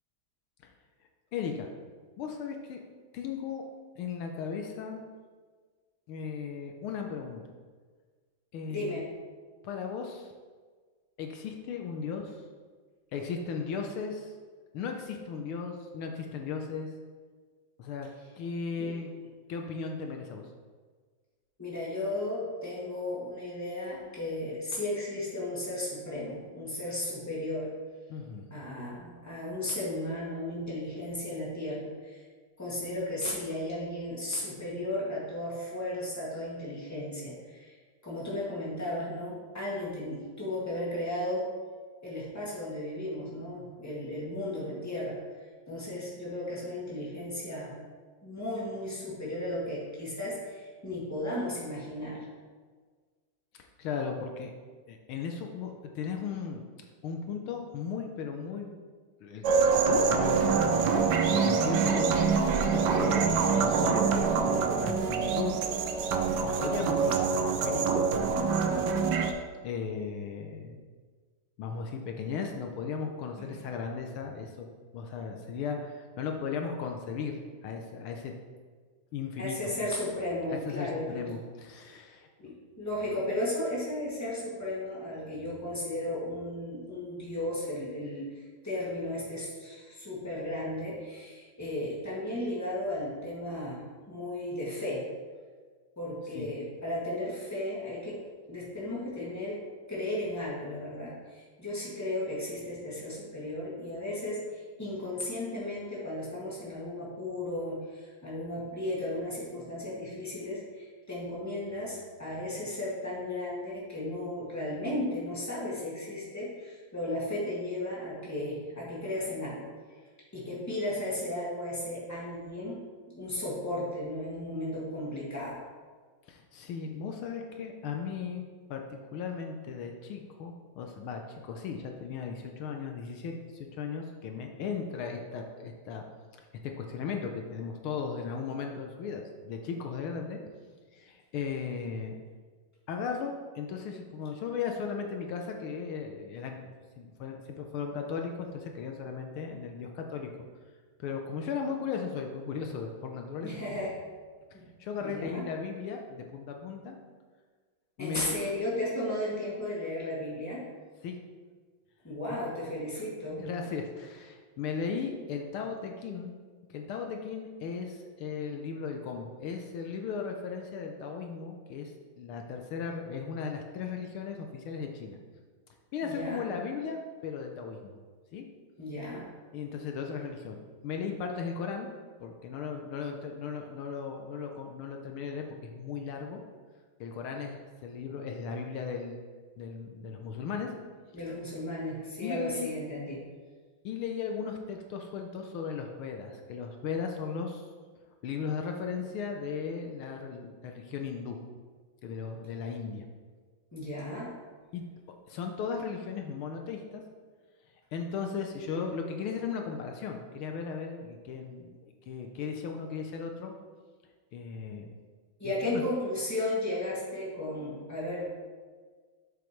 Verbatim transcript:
Erika, vos sabés que tengo en la cabeza eh, una pregunta. Dime. Eh, ¿para vos existe un Dios? ¿Existen dioses? ¿No existe un Dios? ¿No existen dioses? O sea, ¿qué, qué opinión te merece a vos? Mira, yo tengo una idea que sí existe un ser supremo, un ser superior Ujú. a, a un ser humano, una inteligencia en la Tierra. Considero que sí, hay alguien superior a toda fuerza, a toda inteligencia. Como tú me comentabas, ¿no? Alguien tuvo que haber creado el espacio donde vivimos, ¿no? El, el mundo, la Tierra. Entonces yo creo que es una inteligencia muy, muy superior a lo que quizás ni podamos imaginar. Claro, porque eh, en eso vos tenés un, un punto muy, pero muy... eh, eh, vamos a decir, pequeñez, no podríamos conocer esa grandeza, eso, o sea, sería, no lo podríamos concebir a ese, a ese A ese infinito, ser a supremo, ese ser claro. supremo. Lógico, pero eso, ese ser supremo al que yo considero un, un dios, el, el término este es súper grande, eh, también ligado al tema muy de fe, porque Sí. para tener fe hay que, des- tenemos que tener, creer en algo, la verdad. Yo sí creo que existe este ser superior y a veces inconscientemente cuando estamos en algún apuro, algún aprieto, algunas circunstancias difíciles, te encomiendas a ese ser tan grande que no realmente no sabes si existe, pero la fe te lleva a que, a que creas en algo y que pidas a ese algo, a ese alguien, un soporte, ¿no? En un momento complicado. Sí, vos sabés que a mí, particularmente de chico, o sea, va, chico, sí, ya tenía dieciocho años, diecisiete, dieciocho años, que me entra esta, esta, este cuestionamiento que tenemos todos en algún momento de su vida, de chicos, de grande, eh, agarro, entonces, como yo veía solamente en mi casa que eh, eran, si- fue- siempre fueron católicos, entonces creían solamente en el Dios católico. Pero como yo era muy curioso, soy muy curioso por naturaleza, yo agarré, leí la ¿Ya? Biblia de punta a punta, ¿En me... serio? ¿Te has tomado el tiempo de leer la Biblia? Sí, ¡Wow! Te felicito. gracias. Me leí el Tao Te Ching, que el Tao Te Ching es el libro del cómo, es el libro de referencia del taoísmo, que es la tercera, es una de las tres religiones oficiales de China. Viene a ser como la ¿Ya? Biblia, pero del taoísmo, ¿sí? ¿Ya? Y entonces de otra religión. Me leí partes del Corán, porque no lo, no lo, no lo, no lo, no lo- no lo terminé de leer porque es muy largo. El Corán es el libro, es la Biblia del- del- de los musulmanes. De los musulmanes, sí, algo así Y, entendí. y leí algunos textos sueltos sobre los Vedas, que los Vedas son los libros de referencia de la, re- la religión hindú, de, lo- de la India. ¿Ya? Y son todas religiones monoteístas. Entonces, yo lo que quería hacer era una comparación. Quería ver, a ver, qué, qué- qué decía uno, qué decía el otro. eh, ¿Y a y qué bueno, conclusión llegaste con, a ver,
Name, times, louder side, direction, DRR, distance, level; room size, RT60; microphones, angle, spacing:
voice 1, 1.3-1.7 2.2-2.8 3.1-3.6 4.0-5.0 6.1-7.4 8.5-9.0 9.6-10.3 11.2-12.4 13.1-14.3 14.7-16.9 17.8-18.1 18.4-19.1 19.5-20.5 28.1-28.5 53.5-54.5 54.9-56.6 57.0-58.8 59.2-62.2 62.7-63.2 63.5-65.6 66.3-68.9 69.6-70.8 71.6-74.7 74.9-78.3 79.1-79.7 80.5-82.5 96.3-96.5 126.3-128.4 128.7-136.0 136.8-140.4 140.9-142.2 142.9-146.7 147.0-150.3 151.0-153.5 154.5-157.0 158.0-158.4 161.0-161.2 162.5-162.6 163.4-166.3 166.7-175.2 175.9-177.9 178.3-178.4 179.5-181.9 182.2-186.4 187.0-189.2 189.6-190.7 192.2-192.7 193.8-197.7 198.2-201.4 202.0-203.0 204.7-204.8 205.3-207.0 207.9-213.5 214.3-214.9 215.4-215.8, left 6 dB, 80° left, 3 dB, 1.6 m, -36 dB
voice 2, 8.7-9.1 18.8-18.9 21.6-27.7 28.5-32.2 32.6-37.7 38.0-41.5 42.0-45.2 45.7-47.7 48.2-52.2 73.4-73.5 79.4-81.2 82.4-95.0 96.0-98.2 98.5-99.6 99.9-119.7 120.3-122.8 123.1-125.6 153.4-153.9 154.5-154.6 155.0-155.4 158.0-160.6 162.0-163.4 176.0-176.4 178.8-179.3 191.1-193.2 203.7-204.3 208.7-208.8 215.4-218.3, left 1 dB, 10° left, -6 dB, 1.9 m, -35 dB
sound 1, 59.4-69.3, right 5 dB, 70° right, 1.1 m, -25 dB
8.0 x 7.1 x 3.1 m, 1.5 s
omnidirectional pair, 2.3 m